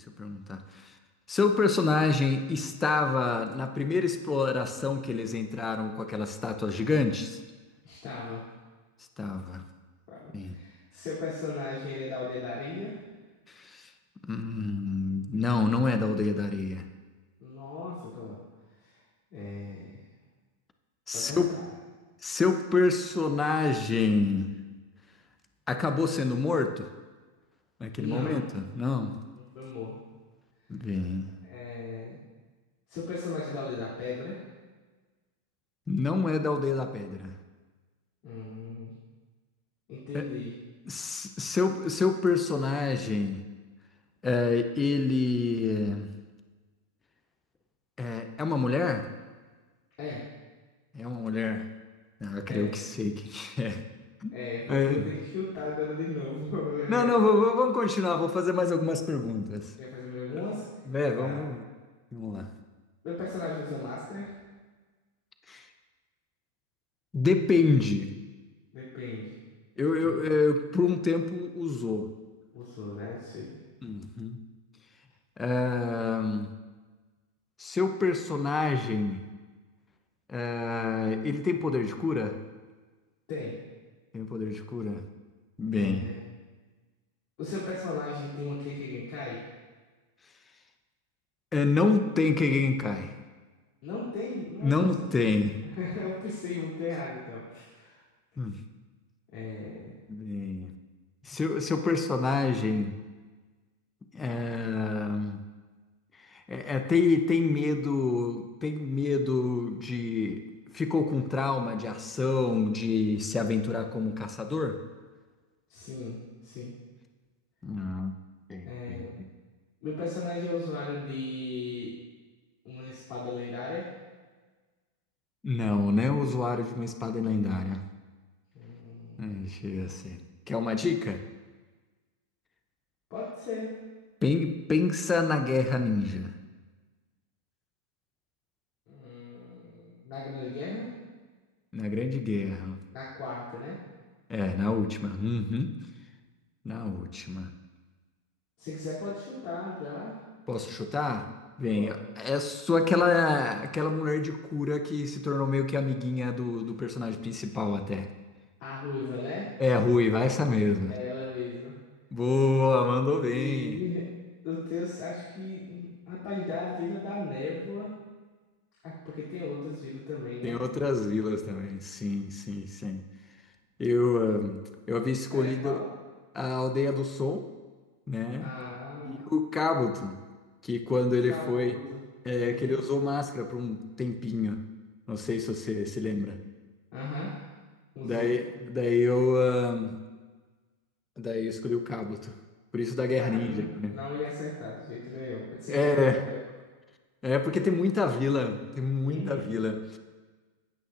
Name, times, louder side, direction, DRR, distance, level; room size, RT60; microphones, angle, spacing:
voice 1, 0.2-0.9 1.3-7.4 9.2-9.6 10.3-10.5 13.5-13.8 14.2-16.8 21.1-21.5 22.2-24.5 25.7-26.9 27.8-29.1 30.7-31.2 35.9-37.3 40.1-40.2 40.8-43.4 44.2-46.1 48.0-49.0 50.9-51.6 52.2-53.8 54.2-54.3 54.7-55.1 56.9-59.7 60.9-61.6 62.1-62.5 65.5-65.7 67.1-68.1 69.8-72.1 73.8-74.4 75.4-76.5 77.6-79.2 80.3-82.4 84.1-85.0 85.6-86.1 91.5-93.1 94.6-95.6 98.4-98.6 100.1-100.7 101.2-102.9 104.1-105.4 106.3-110.4 110.7-114.8 117.6-118.1 118.5-119.1 125.4-127.8 129.2-130.2 130.5-131.2 134.2-136.3 141.7-142.8 144.3-145.7 146.6-147.5 150.5-151.3 151.6-158.1 159.6-160.9 162.1-163.8 170.4-173.0 173.8-174.6 174.9-175.8 176.3-177.4 178.1-178.5 179.1-180.2 180.6-181.7 182.3-184.6 185.1-186.4 188.0-189.9 191.2-192.3 192.7-193.9 195.7-196.2 197.2-199.7, left 4 dB, 15° left, 6 dB, 0.8 m, -28 dB
voice 2, 7.8-8.4 10.1-13.0 17.4-18.4 18.8-19.0 19.3-20.0 21.1-21.7 28.0-28.5 29.5-29.9 31.4-32.2 32.9-34.4 38.2-38.9 39.9-40.6 50.0-50.3 52.5-52.8 54.3-57.1 59.8-60.6 61.2-61.4 63.0-64.4 68.7-69.3 70.0-70.4 72.5-73.6 83.3-83.5 85.8-86.2 87.4-89.5 93.8-95.1 95.6-98.0 99.3-99.9 115.7-116.7 118.6-119.1 119.8-121.9 122.6-123.9 128.5-129.3 133.1-133.7 138.9-140.9 142.9-143.8 148.6-150.2 151.7-151.9 158.6-159.5 160.9-161.8 163.3-164.1 164.4-167.9 168.8-170.6 175.3-175.9 178.4-179.2 181.3-182.0 182.4-182.7 186.9-187.5 187.9-188.3 193.2-196.4 199.0-199.4, left 3 dB, 45° left, -8 dB, 2.9 m, -36 dB
15.0 x 9.1 x 2.6 m, 1.3 s
figure-of-eight pair, 90°, 0 cm